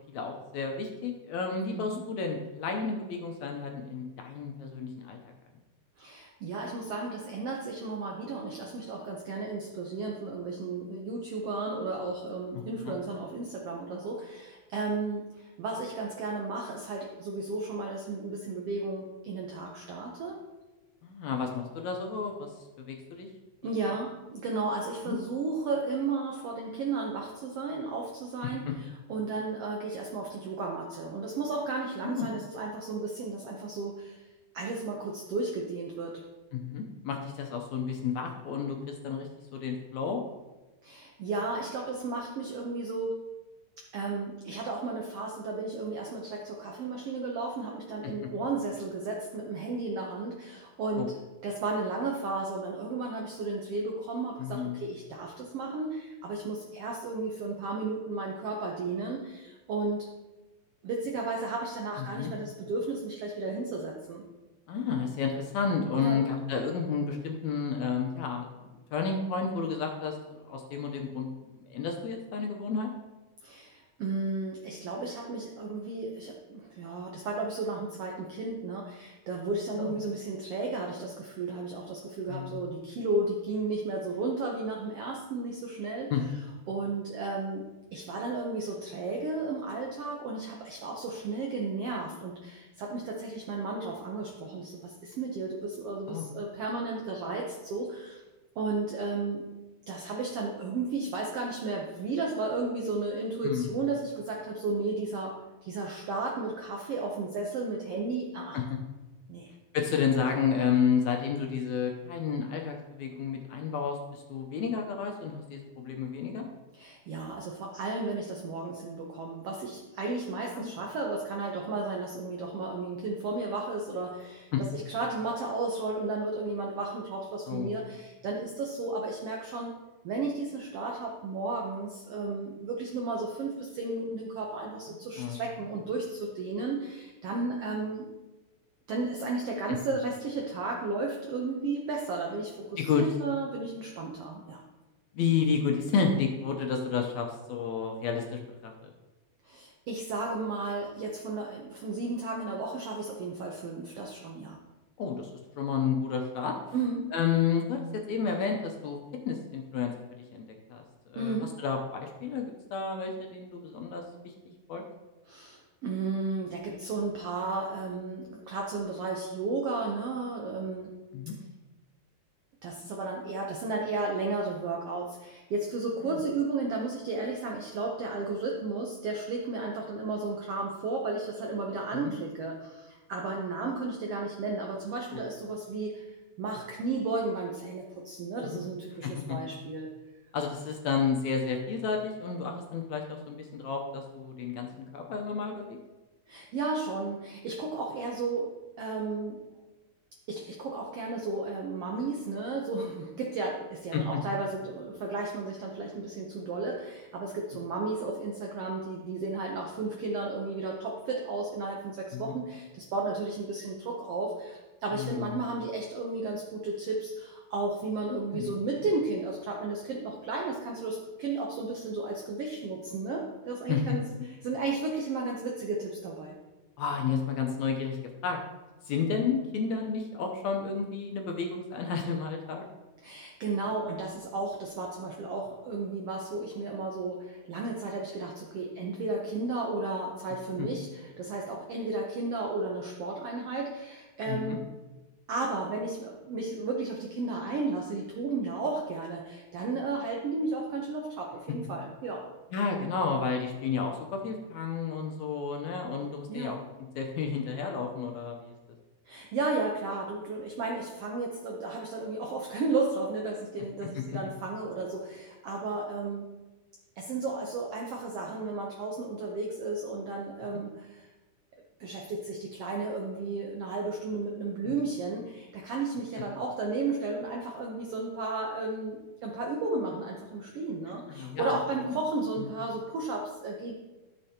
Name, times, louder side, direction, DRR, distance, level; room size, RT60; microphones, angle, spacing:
voice 1, 0.1-5.3 12.5-12.9 21.0-22.5 22.8-23.3 25.1-25.2 32.0-32.3 36.5-40.2 48.0-48.1 51.0-51.1 54.4-54.8 62.2-62.3 64.7-68.5 68.9-71.3 71.7-72.9 79.7-79.9 82.3-82.6 86.1-86.2 96.1-96.2 103.4-103.8 108.5-108.6 109.7-116.5 120.5-120.7 124.5-124.6 127.5-127.8 134.9-135.4 142.8-143.1 145.1-148.7 155.0-156.6 157.1-159.0 159.3-159.9 160.3-160.4 160.7-164.3 164.7-164.8 171.1-171.3 176.0-176.2 182.0-182.1 185.1-185.2 188.4-188.6 189.0-189.4 190.3-195.8 203.9-204.0 212.1-212.3 214.9-215.4 218.3-218.6 223.7-223.8 226.8-228.0 228.2-228.4 228.9-232.7 240.6-240.7 244.3-244.6 252.5-256.6 257.0-258.6 264.0-264.1 280.8-281.6 281.9-282.0 282.4-282.5, left 6 dB, 75° left, 2 dB, 1.8 m, -31 dB
voice 2, 1.7-2.0 6.0-20.4 23.6-34.3 34.5-36.2 40.8-43.2 43.9-60.1 60.8-64.2 66.0-66.2 73.4-86.1 86.7-87.7 87.9-98.2 98.6-99.5 99.9-108.6 109.3-109.5 116.7-129.7 130.0-138.1 138.9-144.6 149.4-154.6 156.7-157.1 161.1-161.5 165.3-171.0 172.6-189.9 196.3-198.5 198.8-199.4 200.3-226.4 233.0-244.6 245.3-252.3 256.3-256.6 259.0-266.3 267.0-271.1 271.8-283.7, right 3 dB, 75° right, 0 dB, 1.4 m, -34 dB
13.0 x 6.6 x 2.8 m, 1.1 s
omnidirectional pair, 3.8 m